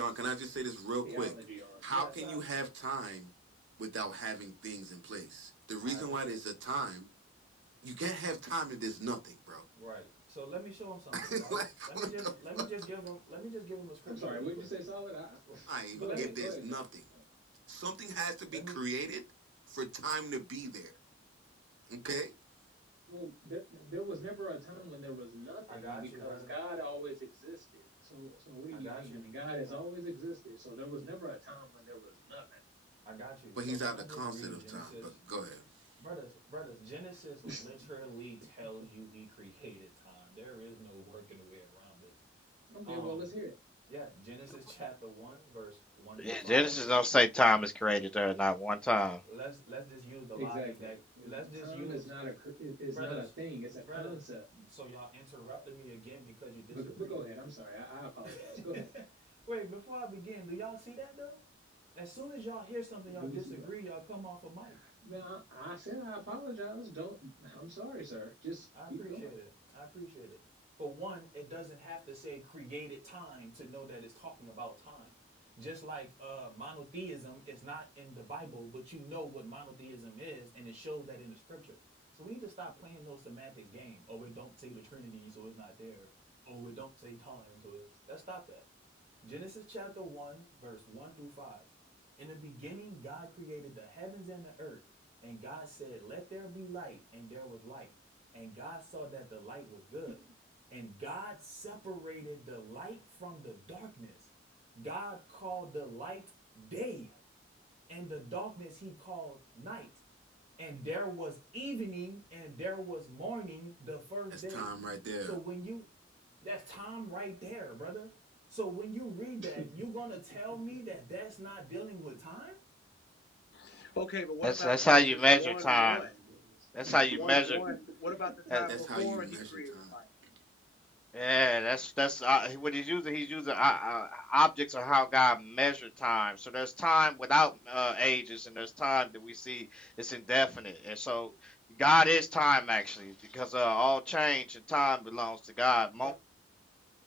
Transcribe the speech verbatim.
Can I just say this real quick? How can you have time without having things in place? The reason why there's a time, you can't have time if there's nothing, bro. Right. So let me show him something. Right? let me just let me just give him let me just give him a scripture. I'm sorry, what did you say, Solid? I ain't even if there's nothing. Something has to be created for time to be there. Okay? Well, there, there was never a time when there was nothing because you, God always existed. So, so what do you mean? God has always existed. So there was never a time when there was nothing. I got you. But he's out the concept of time. But go ahead. Brothers, brothers, Genesis literally tells you he created time. There is no working a way around it. Okay, um, well, let's hear it. Yeah, Genesis chapter one, verse one. Yeah, Genesis don't say time is created there, not one time. Let's let's just use the logic exactly. that let's just time use. Is not a it's brothers, not a thing. It's a brothers, concept. So y'all interrupted me again because you disagree. But, but go ahead. I'm sorry. I, I apologize. Go ahead. Wait, before I begin, do y'all see that though? As soon as y'all hear something y'all disagree, y'all come off a mic. No, I said I apologize. Don't. I'm sorry, sir. Just I appreciate going. it. I appreciate it. For one, it doesn't have to say created time to know that it's talking about time. Just like uh, monotheism is not in the Bible, but you know what monotheism is, and it shows that in the scripture. So we need to stop playing those semantic games. Oh, it don't say the Trinity, so it's not there. Oh, it don't say time, so it's... Let's stop that. Genesis chapter one, verse one through five. In the beginning, God created the heavens and the earth, and God said, let there be light, and there was light. And God saw that the light was good. And God separated the light from the darkness. God called the light day, and the darkness he called night. And there was evening, and there was morning the first that's day. That's time right there. So when you, that's time right there, brother. So when you read that, you're going to tell me that that's not dealing with time? Okay, but what that's, about that's how you measure time. One? That's how you one, measure. One. What about the time that's before how you measure time? Yeah, that's that's uh, what he's using. He's using uh, uh, objects of how God measured time. So there's time without uh, ages, and there's time that we see it's indefinite. And so God is time actually, because uh, all change and time belongs to God. Mo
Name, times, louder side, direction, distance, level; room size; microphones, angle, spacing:
voice 1, 0.0-1.3 1.8-3.3 3.8-7.1 7.8-9.6 11.1-12.7 15.7-17.0 17.7-19.2 19.7-20.9 21.9-22.3 33.6-35.6 114.3-115.4 128.7-130.0, right 3 dB, 85° right, 0.7 m, -38 dB
voice 2, 1.0-1.8 14.1-16.8 17.1-17.2 23.1-32.6 37.4-37.7 42.7-43.5 50.3-54.4 56.7-58.9 63.2-63.7 64.8-69.3 119.4-119.6 125.8-127.8, right 1 dB, 65° right, 1.5 m, -44 dB
voice 3, 1.9-2.4 5.8-6.3 9.7-14.7 15.5-15.6 16.0-16.3 18.5-18.8 25.7-26.5 28.7-29.3 29.7-29.8 33.0-35.2 36.0-42.1 42.9-43.2 43.9-46.8 49.2-52.0 52.9-53.2 53.8-54.2 54.5-57.1 58.2-59.0 59.5-61.4 62.0-64.8 68.7-70.4 70.8-75.1 75.6-81.8 82.1-86.1 86.4-88.6 89.2-91.6 92.2-94.8 95.2-97.9 98.3-100.2 100.7-104.1 104.7-107.2 107.9-109.9 110.6-114.7 115.2-115.9 116.4-118.2 118.5-122.6 146.0-146.1, right 2 dB, 35° right, 1.2 m, -45 dB
voice 4, 46.2-49.2 124.4-126.0 126.7-127.6 128.5-128.6 131.1-141.5 141.8-146.1, left 1 dB, 5° left, 0.3 m, -29 dB
voice 5, 123.5-126.1 127.2-130.1, left 2 dB, 60° left, 0.5 m, -39 dB
2.9 x 2.7 x 2.4 m
head